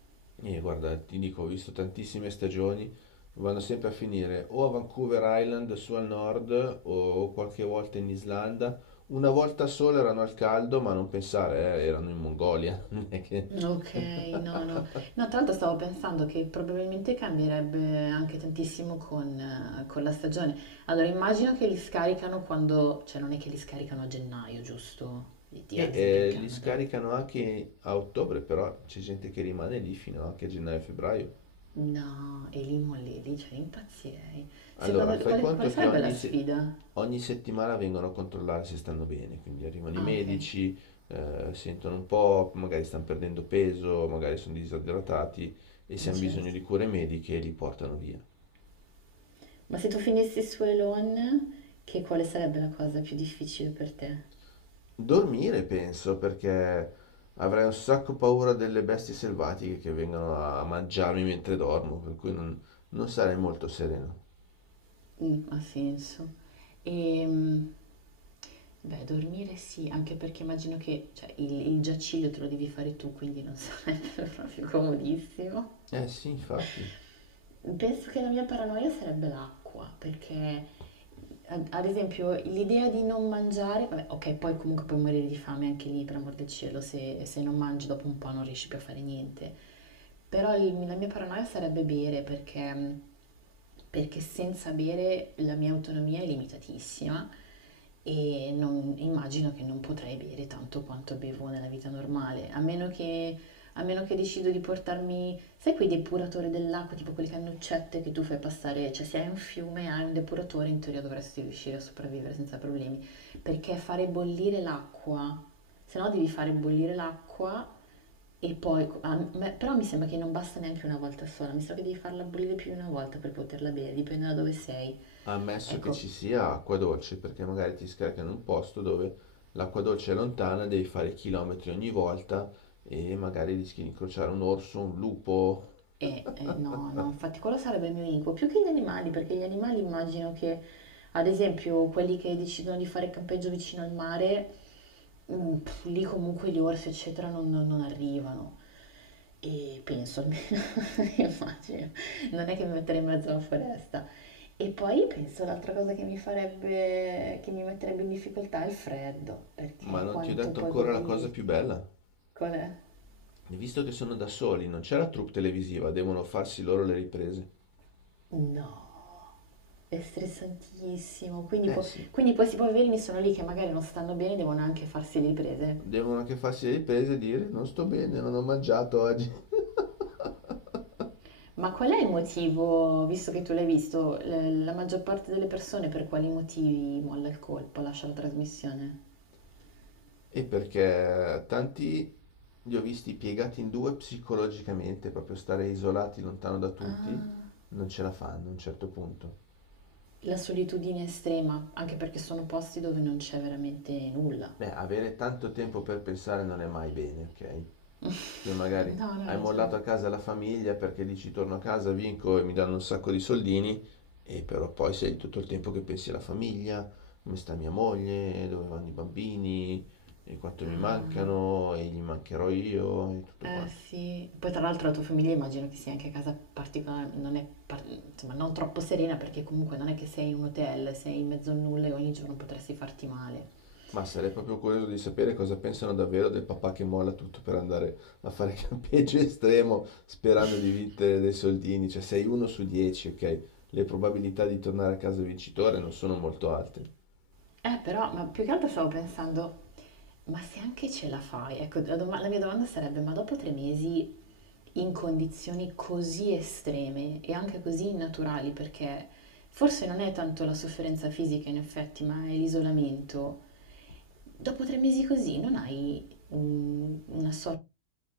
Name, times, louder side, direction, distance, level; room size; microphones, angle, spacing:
voice 1, 0.4-2.9 3.4-13.6 13.9-15.1 25.8-31.3 34.8-36.4 37.0-48.2 55.0-57.1 57.4-62.6 62.9-64.2 75.9-76.9 125.3-129.1 129.5-132.6 132.9-135.7 136.0-137.1 159.8-161.8 163.5-167.5 171.7-172.1 175.8-181.2 190.3-192.1 192.7-197.2 197.7-199.3 204.6-207.7 208.4-213.9 214.3-217.0 217.3-219.8 220.3-223.7 233.9-243.5 243.7-246.9, left 7 dB, 85° left, 1.2 m, -30 dB
voice 2, 13.5-26.8 31.7-36.8 40.0-40.5 46.0-46.5 49.7-51.6 51.9-54.2 65.2-66.3 66.8-67.7 68.4-68.6 68.8-75.8 76.6-77.0 77.6-80.7 81.5-89.7 90.3-93.0 93.9-97.4 98.1-115.5 115.9-117.7 118.4-125.3 125.7-126.0 136.0-144.6 145.3-149.1 149.4-161.3 162.4-162.8 168.3-169.3 169.9-175.9 181.6-189.0 196.8-197.5 200.2-204.5 208.0-209.7 220.7-221.3 223.4-233.5 233.8-234.0 240.4-240.5 247.6-249.9 250.3-254.2 254.8-259.2 259.6-263.4 264.4-267.6, right 3 dB, 50° right, 0.8 m, -31 dB
2.9 x 2.4 x 3.6 m
omnidirectional pair, 1.7 m